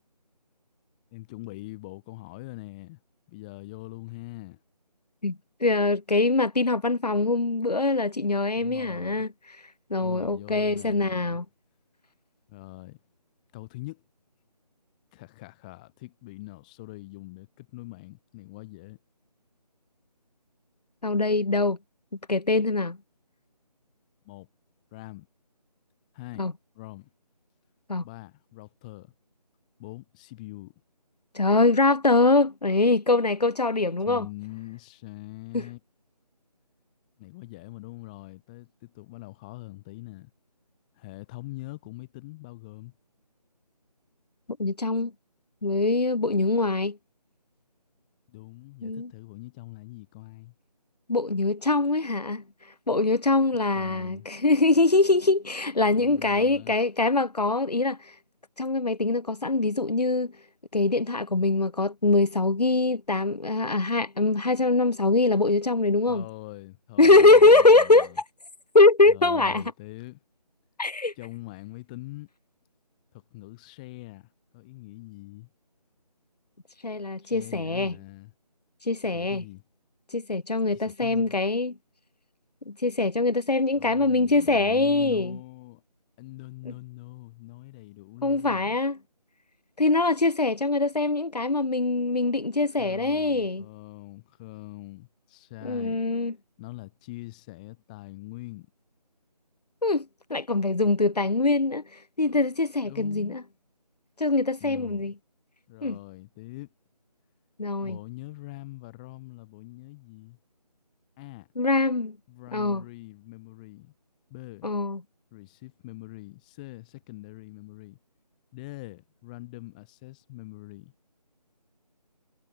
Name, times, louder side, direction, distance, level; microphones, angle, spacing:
voice 1, 1.1-3.0 3.3-4.6 8.5-9.3 10.0-11.4 12.5-13.0 13.5-14.0 15.1-19.0 24.2-24.5 24.9-25.3 26.1-26.5 26.7-27.1 28.0-29.1 29.8-30.7 34.1-35.8 37.2-40.3 40.9-42.9 48.3-50.5 53.7-54.3 55.8-56.7 66.1-68.2 69.1-70.2 71.2-72.3 73.1-75.5 77.2-78.3 79.1-79.6 80.7-81.4 83.7-85.8 86.2-88.8 92.8-96.0 96.6-98.7 102.8-103.4 104.6-105.1 105.7-106.7 107.8-110.4 111.2-111.5 112.3-113.9 114.3-114.7 115.3-118.0 118.5-120.9, left 21 dB, 10° left, 7.8 m, -43 dB
voice 2, 5.2-9.3 9.9-11.4 21.0-21.8 22.3-23.0 26.4-26.5 27.9-28.0 31.3-34.3 35.5-35.6 44.6-45.1 45.6-47.0 48.8-49.1 51.1-52.4 52.9-58.0 58.6-60.3 60.7-66.2 67.0-68.1 68.7-69.6 70.8-71.1 76.8-78.0 78.8-79.4 80.1-81.7 82.7-85.4 86.7-86.8 88.2-89.0 89.8-93.6 95.6-96.3 99.8-101.8 102.2-103.4 104.2-105.1 105.8-106.0 107.6-108.0 111.6-112.2 112.5-112.8 114.6-115.0, left 3 dB, 70° left, 4.3 m, -23 dB
figure-of-eight pair, 170°, 21 cm